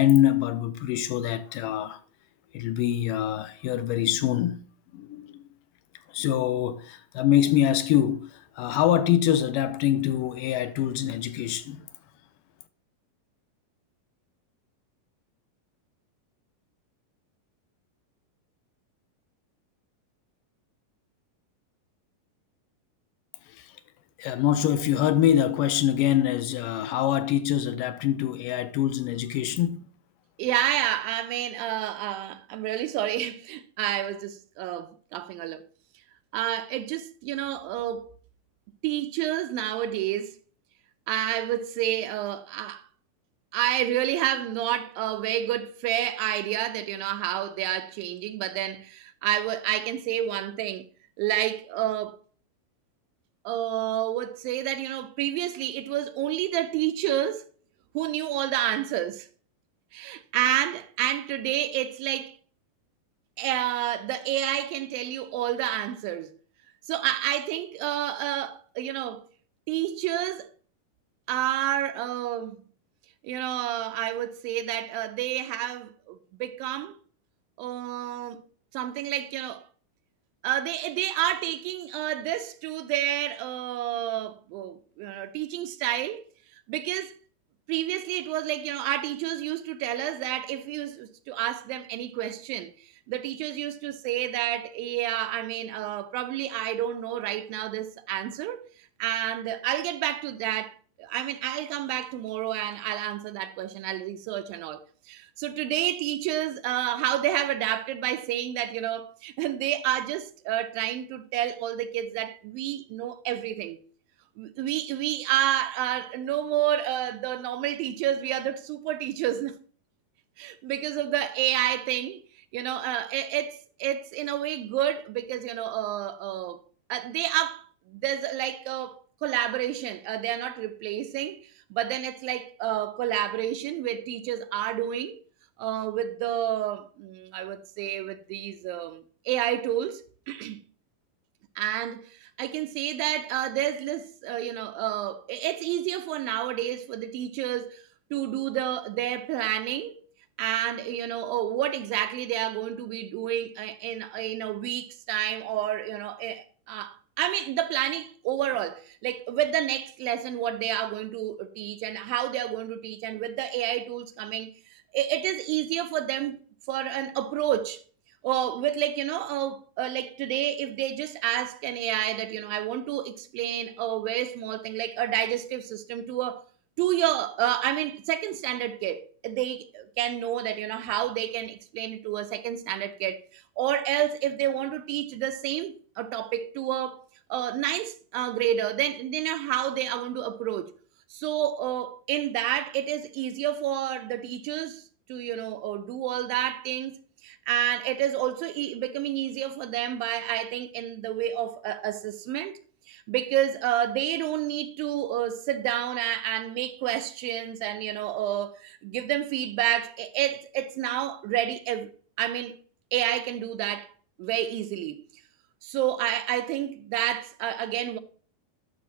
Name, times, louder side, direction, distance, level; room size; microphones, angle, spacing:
voice 1, 0.0-2.0 2.5-4.7 4.9-5.4 6.1-11.9 23.5-23.7 24.2-29.9, left 11 dB, 80° left, 2.2 m, -24 dB
voice 2, 30.4-35.6 36.3-38.1 38.8-40.3 41.1-42.8 43.5-50.9 51.2-52.2 53.5-57.5 57.9-59.3 59.9-62.4 63.4-66.3 66.9-69.3 69.7-70.5 71.3-72.6 73.2-77.0 77.6-78.4 78.7-79.7 80.4-86.2 86.7-87.1 87.7-92.7 93.1-98.6 99.0-113.8 114.4-119.6 120.4-122.2 122.5-126.6 126.9-131.4 131.7-135.2 135.6-140.6 141.6-147.8 148.1-150.1 150.4-164.5 164.9-166.4 166.7-167.8 168.2-176.4 176.8-187.0 187.3-190.7 191.1-194.8 195.1-197.0 197.2-202.6 202.9-212.6 212.9-213.9 214.2-215.0 215.6-218.0, right 12 dB, 90° right, 2.5 m, -29 dB
11.5 x 6.3 x 2.8 m
omnidirectional pair, 4.0 m